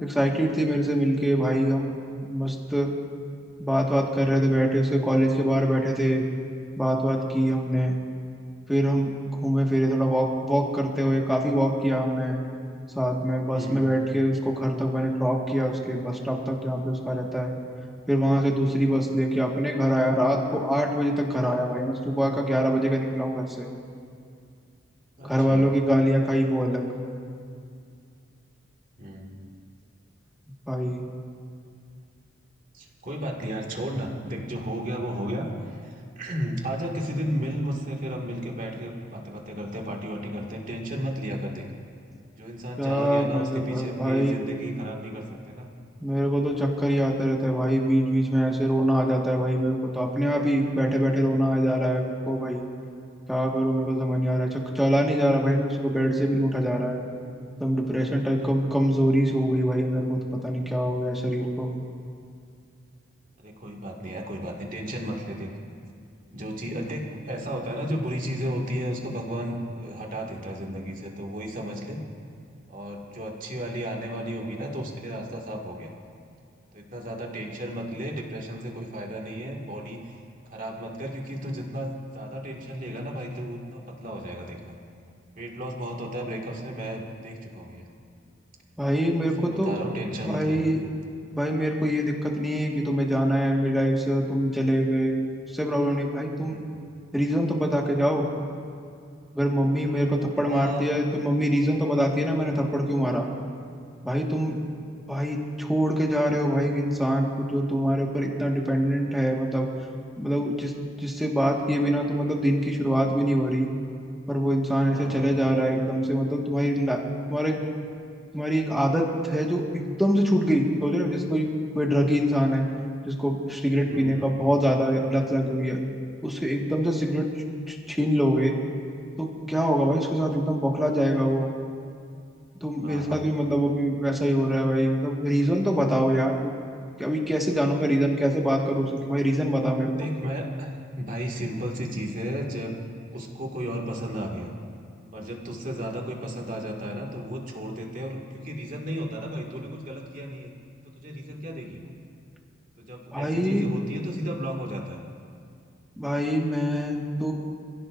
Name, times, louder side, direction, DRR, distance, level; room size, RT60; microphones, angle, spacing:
voice 1, 0.0-1.9 2.2-2.9 3.6-6.2 6.8-8.0 8.7-9.1 9.4-12.4 12.9-17.5 18.1-23.7 25.2-26.8 30.7-31.0 42.8-44.4 46.0-52.6 53.3-57.0 57.6-61.7 88.8-89.7 90.3-90.9 91.3-95.3 95.5-96.5 97.1-98.3 99.3-103.3 104.0-104.6 105.1-109.7 110.2-110.7 111.0-113.7 114.3-117.0 117.3-117.6 118.3-121.5 121.7-122.7 123.0-125.8 126.2-127.3 127.7-128.6 129.2-131.5 132.6-136.6 137.0-139.9 153.1-153.7 156.0-157.3, equal, ahead, -2 dB, 1.7 m, -24 dB
voice 2, 13.5-13.9 25.2-25.6 29.0-29.5 32.7-41.7 42.4-45.7 58.4-58.5 61.4-61.5 63.4-65.5 66.3-72.0 72.7-75.9 76.7-80.2 80.5-84.8 85.4-87.9 89.4-90.6 96.4-96.7 100.4-101.0 114.9-115.3 123.9-124.2 132.8-133.2 139.9-142.8 143.1-144.5 145.1-150.5 150.9-151.9 152.8-155.0, equal, 40° right, -1 dB, 2.1 m, -33 dB
27.5 x 16.0 x 2.6 m, 2.3 s
head